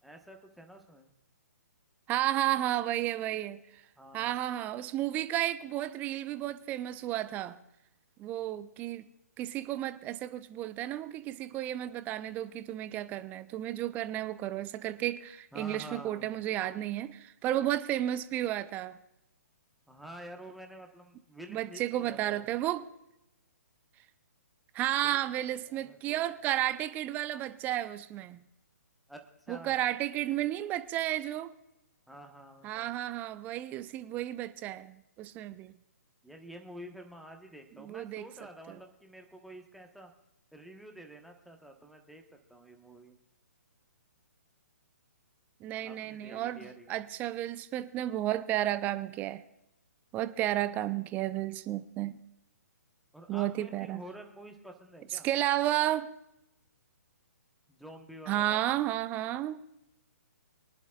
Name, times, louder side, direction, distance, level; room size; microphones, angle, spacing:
voice 1, 0.0-1.1 4.0-4.5 15.5-16.4 19.9-22.5 25.0-26.3 29.1-29.9 32.1-32.9 36.2-40.1 40.5-42.2 42.5-43.1 45.8-47.0 53.1-55.3 57.7-58.8, right 1 dB, ahead, 1.2 m, -49 dB
voice 2, 2.1-3.8 4.1-7.6 8.2-9.0 9.4-19.0 21.5-22.9 24.7-28.4 29.5-31.5 32.6-35.7 37.8-38.2 38.7-38.8 45.6-49.4 50.1-52.2 53.3-54.0 55.1-56.1 58.3-59.6, right 13 dB, 20° right, 0.5 m, -32 dB
23.0 x 11.0 x 2.4 m
figure-of-eight pair, 130°, 9 cm